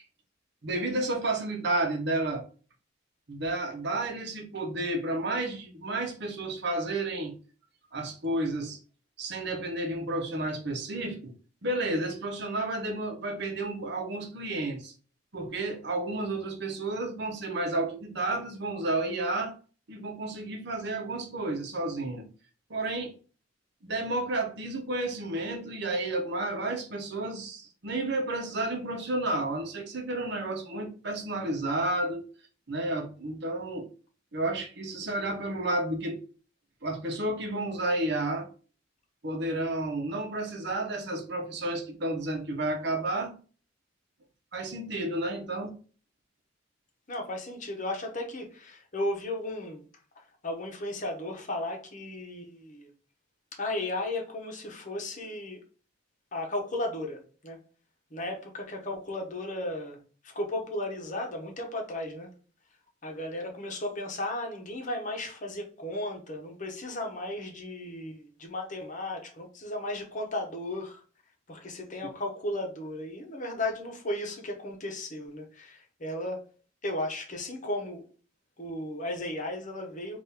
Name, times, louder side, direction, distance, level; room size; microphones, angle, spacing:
voice 1, 0.6-2.4 3.3-7.4 7.9-8.8 9.2-11.3 11.6-14.9 15.3-19.5 19.9-22.3 22.7-23.2 23.8-32.2 32.7-33.9 34.3-36.3 36.8-38.5 39.2-43.3 44.5-45.8 72.0-72.1, right 2 dB, 60° right, 0.9 m, -31 dB
voice 2, 47.1-49.9 50.4-52.9 53.6-55.6 56.3-57.6 58.1-60.0 60.2-62.3 63.0-71.0 71.5-76.4 76.8-78.0 78.6-80.2, left 1 dB, 40° left, 1.1 m, -35 dB
4.2 x 2.6 x 3.4 m
head